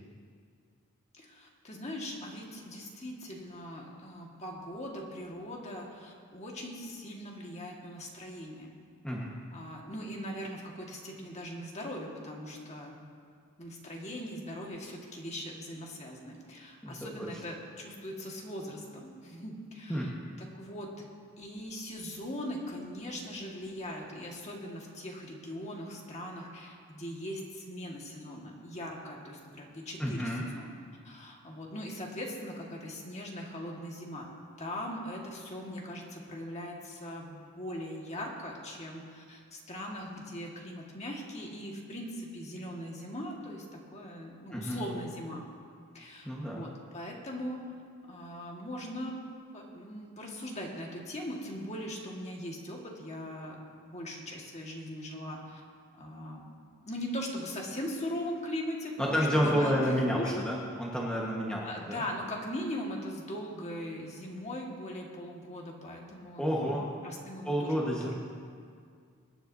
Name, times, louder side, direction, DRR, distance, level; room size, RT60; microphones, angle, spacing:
voice 1, 1.1-8.7 9.5-13.0 13.6-20.1 20.4-20.9 21.4-30.7 31.0-34.3 34.6-45.4 45.9-47.6 48.1-49.1 49.5-55.6 56.0-56.4 56.8-59.7 60.1-60.4 61.6-66.8 67.0-68.1, equal, 30° left, -1 dB, 1.7 m, -40 dB
voice 2, 16.8-17.3 19.9-20.1 30.0-30.4 44.5-44.9 46.2-46.7 59.0-62.0 66.4-66.8 67.4-68.1, equal, 5° left, -5 dB, 1.3 m, -30 dB
25.0 x 9.9 x 2.7 m, 2.2 s
head